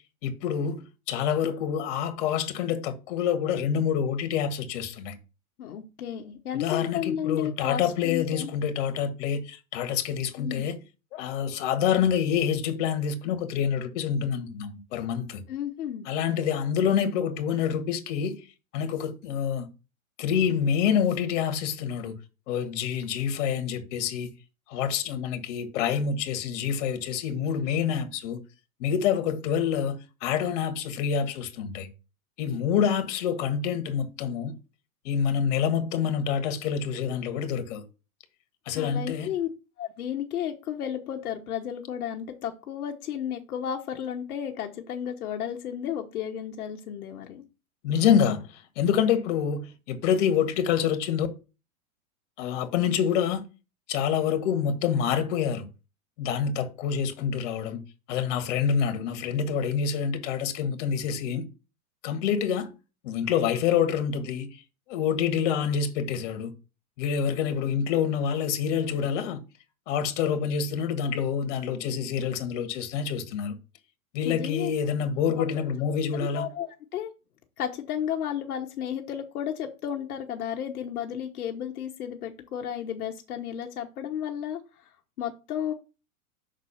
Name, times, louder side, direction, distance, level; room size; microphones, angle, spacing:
voice 1, 0.2-0.8 1.1-5.1 6.5-10.8 11.1-15.4 16.0-18.4 18.7-19.7 20.2-22.1 22.5-24.3 24.7-28.4 28.8-30.0 30.2-31.9 32.4-34.5 35.0-37.8 38.7-39.3 47.8-51.3 52.4-53.4 53.9-55.7 56.2-57.8 58.1-61.4 62.0-62.7 63.0-64.5 64.9-66.5 67.0-69.4 69.9-73.5 74.1-76.5, left 7 dB, 55° left, 1.5 m, -27 dB
voice 2, 5.6-8.5 10.4-10.7 15.5-16.1 38.8-39.5 39.8-47.4 74.2-74.7 75.4-75.5 75.8-76.0 76.3-77.1 77.6-84.6 85.2-85.7, left 9 dB, 80° left, 1.2 m, -33 dB
6.0 x 4.3 x 5.6 m
hypercardioid pair, 135°, 44 cm